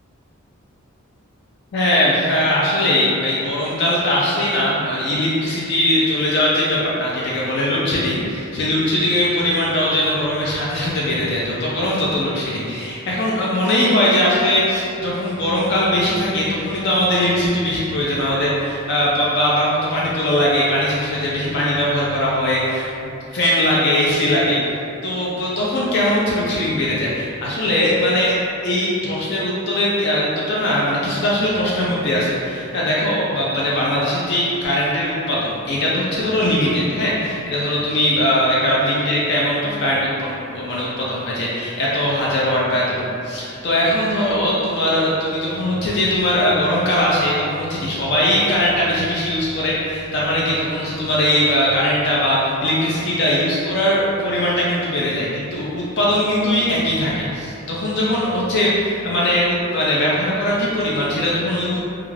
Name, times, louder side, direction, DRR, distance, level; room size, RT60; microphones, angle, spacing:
voice 1, 1.7-24.6 25.0-28.3 28.6-61.8, left 1 dB, 50° left, -6 dB, 0.3 m, -20 dB
2.3 x 2.3 x 3.1 m, 2.6 s
head